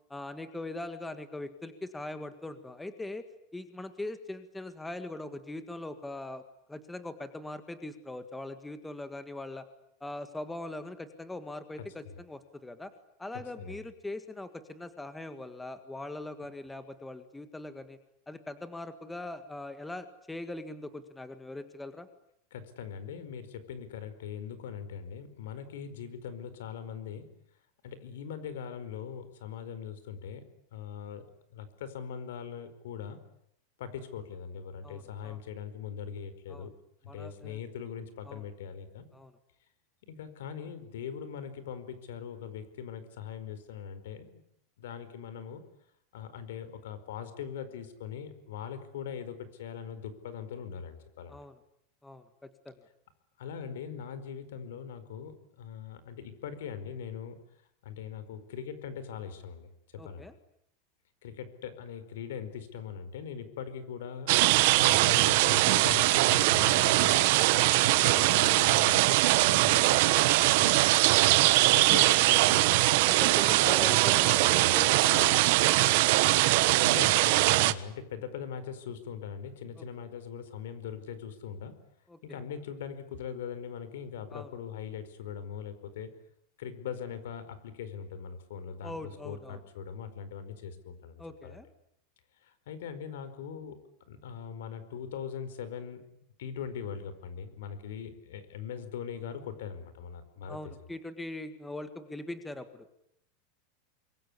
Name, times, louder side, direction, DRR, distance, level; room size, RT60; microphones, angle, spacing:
voice 1, 0.1-6.4 6.7-9.7 10.0-12.9 13.2-18.0 18.3-22.1 34.8-35.4 36.5-36.7 37.1-37.6 38.3-38.4 39.1-39.3 51.3-51.6 52.0-52.9 60.0-60.3 71.4-71.8 73.0-76.3 79.8-79.9 82.1-82.4 84.3-84.5 88.8-89.6 91.2-91.7 100.5-102.9, left 2 dB, 5° left, 10 dB, 1.8 m, -41 dB
voice 2, 13.3-13.8 22.5-27.3 27.8-30.4 30.7-31.2 31.5-33.2 33.8-36.7 37.0-39.0 40.1-44.4 44.8-45.6 46.1-51.4 53.4-57.4 57.8-59.7 60.0-60.3 61.2-64.3 64.8-71.3 71.7-72.8 73.2-73.7 75.1-75.4 76.8-81.8 82.2-86.1 86.6-91.6 92.4-93.8 94.1-96.0 96.4-100.7, left 7 dB, 85° left, 13 dB, 4.7 m, -41 dB
sound 1, 64.3-77.7, right 19 dB, 55° right, 1.3 m, -22 dB
26.5 x 22.5 x 9.9 m, 0.75 s
supercardioid pair, 160°, 0 cm